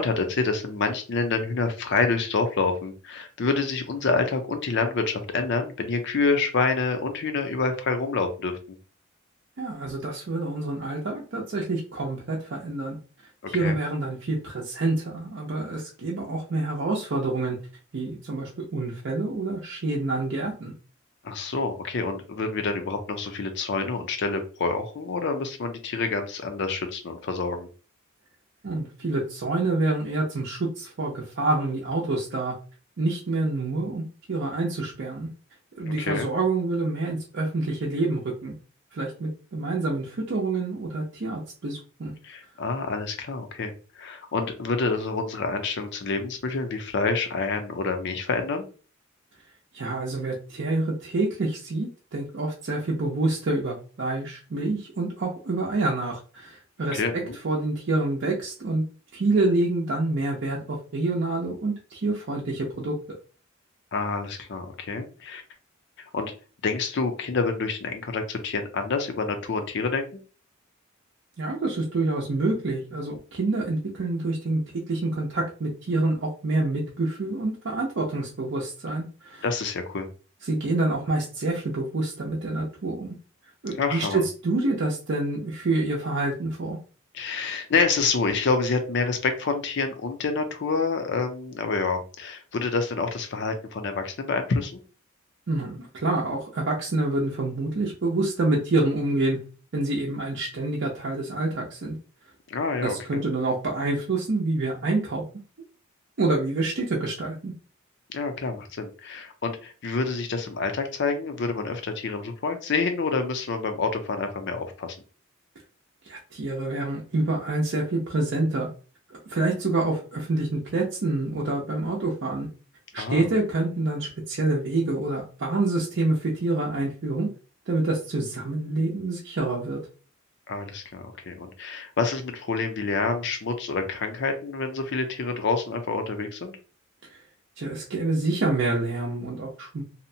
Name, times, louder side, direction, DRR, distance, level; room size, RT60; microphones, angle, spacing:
voice 1, 0.0-8.6 13.6-13.8 21.2-27.7 35.8-36.3 42.2-48.7 56.9-57.4 63.9-65.4 66.0-66.3 66.6-70.2 79.4-80.1 83.8-84.2 87.1-94.8 102.5-103.2 108.1-115.0 123.0-123.3 130.5-136.6, left 4 dB, 60° left, 7 dB, 0.5 m, -27 dB
voice 2, 9.6-13.0 13.5-17.6 17.9-20.7 28.6-32.5 33.0-35.3 35.8-38.5 38.9-42.1 49.7-57.0 57.4-58.8 59.1-63.0 71.4-74.6 74.9-79.4 80.4-83.2 83.6-86.8 95.5-99.4 99.7-102.0 102.8-105.2 106.2-107.5 116.0-118.7 119.3-122.5 122.9-127.3 127.7-129.8 137.6-139.8, right 2 dB, 60° right, -2 dB, 0.5 m, -27 dB
2.7 x 2.1 x 2.6 m, 0.37 s
head